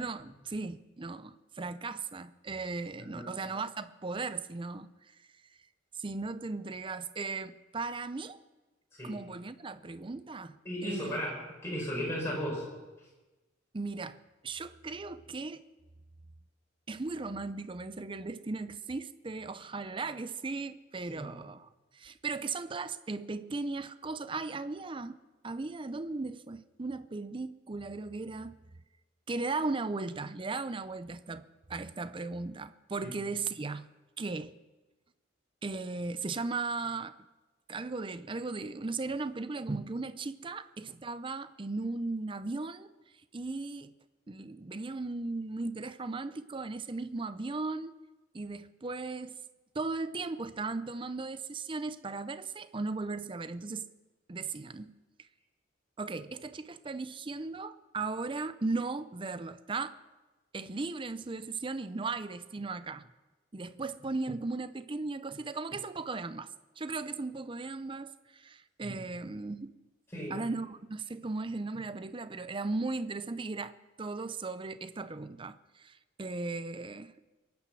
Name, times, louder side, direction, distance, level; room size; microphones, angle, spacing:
voice 1, 0.0-4.9 6.0-8.4 9.0-10.6 10.8-11.2 13.7-14.2 14.4-15.6 16.9-25.2 25.4-28.5 29.3-33.9 34.2-34.6 35.6-37.1 37.7-42.9 43.3-43.9 44.3-47.9 48.3-49.3 49.7-53.9 54.3-54.9 56.0-59.9 60.5-63.1 63.5-66.5 66.8-69.8 70.3-77.1, right 3 dB, 25° right, 0.5 m, -37 dB
voice 2, 3.0-3.3 8.9-9.1 10.6-12.7 21.1-21.3 33.0-33.1 68.8-69.0 70.1-70.4, equal, 15° left, 6.0 m, -36 dB
22.5 x 9.6 x 6.2 m
head